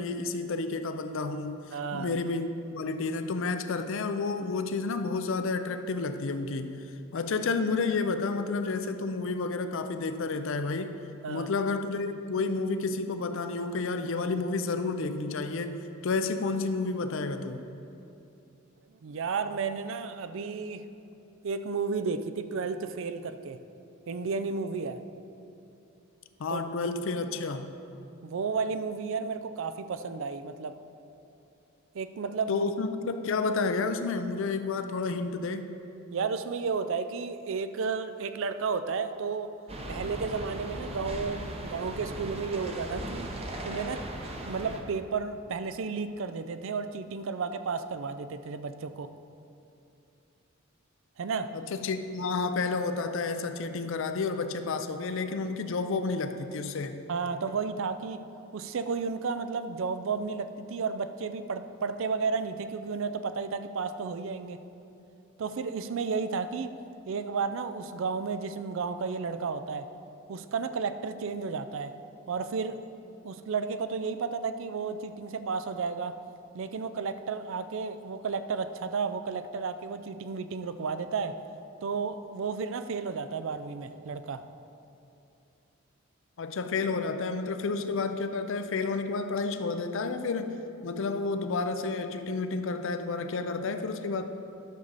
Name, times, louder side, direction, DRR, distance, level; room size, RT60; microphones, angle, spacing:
voice 1, 0.0-1.6 1.9-6.8 7.1-11.0 11.3-17.7 26.4-27.7 32.5-35.7 51.5-57.0 86.4-90.5 90.8-94.2, left 4 dB, 65° left, 8 dB, 0.5 m, -30 dB
voice 2, 1.7-2.2 11.2-11.5 19.0-20.8 21.4-23.6 24.1-25.0 26.5-26.6 28.2-30.7 31.9-32.7 36.1-39.5 39.9-43.3 43.6-44.0 44.5-49.1 51.2-51.5 57.1-58.2 58.5-64.6 65.4-66.7 67.1-69.9 70.3-71.9 72.3-72.8 73.2-76.1 76.5-81.4 81.8-84.4, right 5 dB, 65° right, 11 dB, 0.4 m, -32 dB
sound 1, 39.7-44.8, right 1 dB, 30° right, 0.8 m, -38 dB
11.5 x 6.6 x 4.0 m, 2.7 s
head